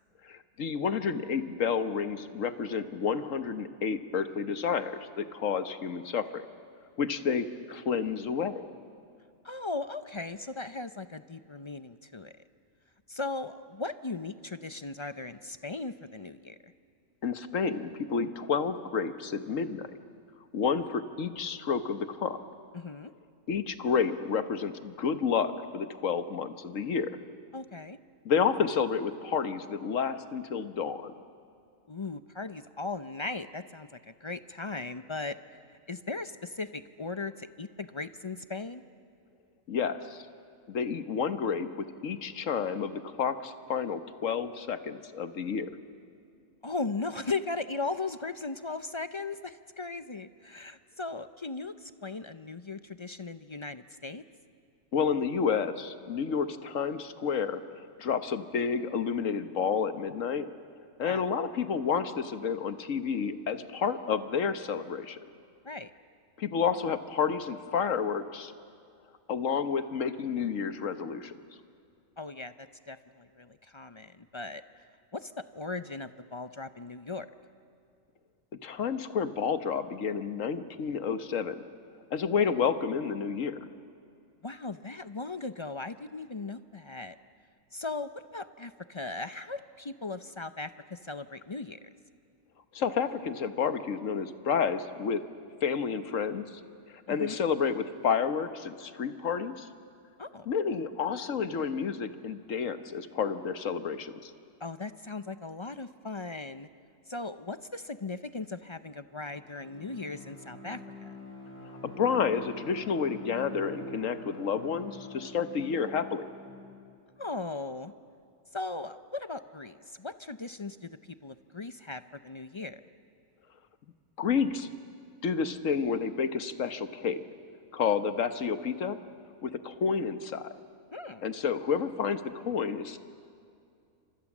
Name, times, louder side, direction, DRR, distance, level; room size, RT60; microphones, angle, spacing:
voice 1, 0.2-6.4 7.0-8.6 17.2-19.9 20.5-22.4 23.5-27.2 28.2-31.1 39.7-40.2 40.7-41.7 42.0-45.7 54.9-57.6 58.0-60.5 61.0-65.2 66.4-68.5 69.3-71.4 78.6-81.6 82.1-83.6 92.7-95.2 95.6-96.5 97.1-99.7 100.5-104.3 111.8-116.3 124.2-124.7 125.2-127.2 127.7-129.0 129.4-130.5 131.2-133.0, left 6 dB, 75° left, 10 dB, 1.5 m, -30 dB
voice 2, 9.4-12.3 13.1-16.7 22.7-23.1 27.5-28.0 31.9-35.4 35.7-38.8 46.6-54.2 61.0-61.2 65.6-65.9 72.2-74.9 75.1-77.3 84.4-87.2 87.7-91.9 97.1-97.4 100.2-100.5 104.6-106.7 107.1-111.2 117.2-117.9 118.5-120.9 121.2-122.8 130.9-131.2, left 3 dB, 35° left, 11 dB, 0.5 m, -38 dB
Bowed string instrument, 109.1-116.8, left 2 dB, 10° right, 6.3 m, -45 dB
29.0 x 26.0 x 7.3 m, 2.4 s
omnidirectional pair, 1.3 m